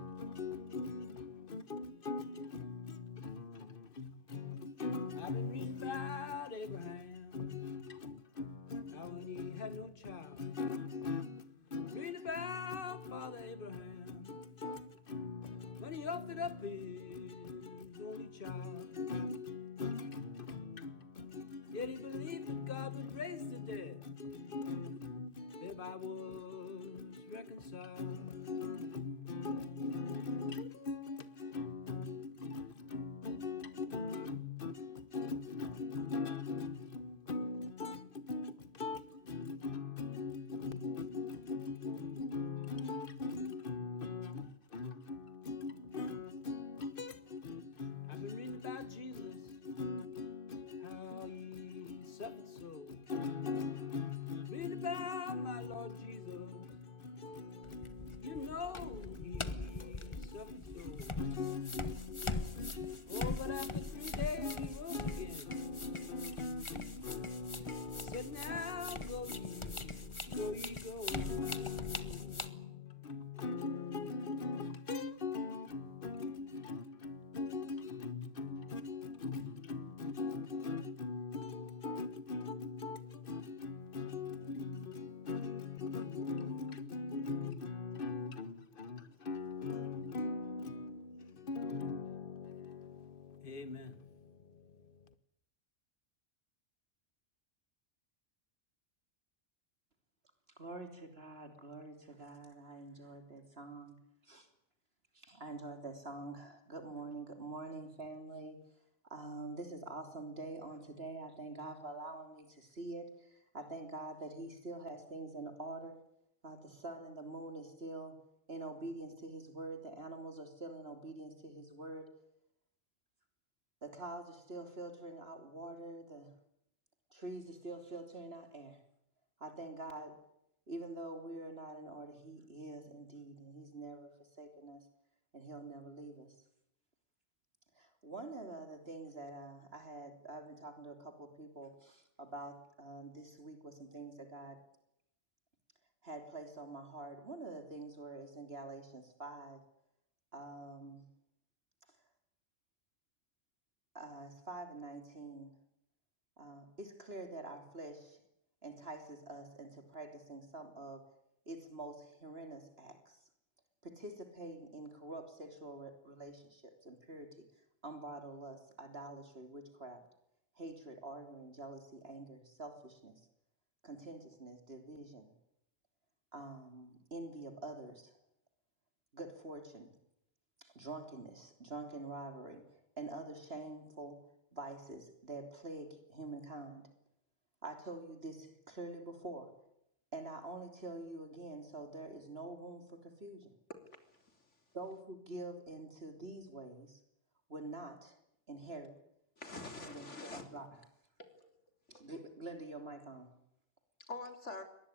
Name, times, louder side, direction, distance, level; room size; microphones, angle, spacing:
voice 1, 0.0-95.1, left 4 dB, 50° left, 1.6 m, -41 dB
sound 1, 57.6-72.5, left 3 dB, 25° left, 1.2 m, -42 dB
voice 2, 100.6-104.0 104.2-104.5 105.1-108.6 109.1-116.0 116.4-118.2 118.5-122.1 123.8-126.3 127.1-128.8 129.4-130.2 130.7-134.9 135.3-136.4 137.8-144.6 146.0-149.6 150.3-151.1 153.9-155.6 156.4-158.2 158.6-161.1 161.5-163.2 163.8-167.5 167.8-170.0 170.6-173.2 173.8-175.3 176.3-178.2 179.1-179.9 180.6-186.9 187.6-189.6 190.1-193.5 194.7-197.0 197.5-198.2 198.5-198.9 199.5-200.1 200.3-200.8 201.9-203.4, right 2 dB, 55° right, 3.5 m, -46 dB
voice 3, 199.4-200.4 201.2-201.5 201.9-202.0 204.1-204.6, left 2 dB, 75° left, 4.0 m, -45 dB
23.5 x 19.5 x 10.0 m
omnidirectional pair, 1.2 m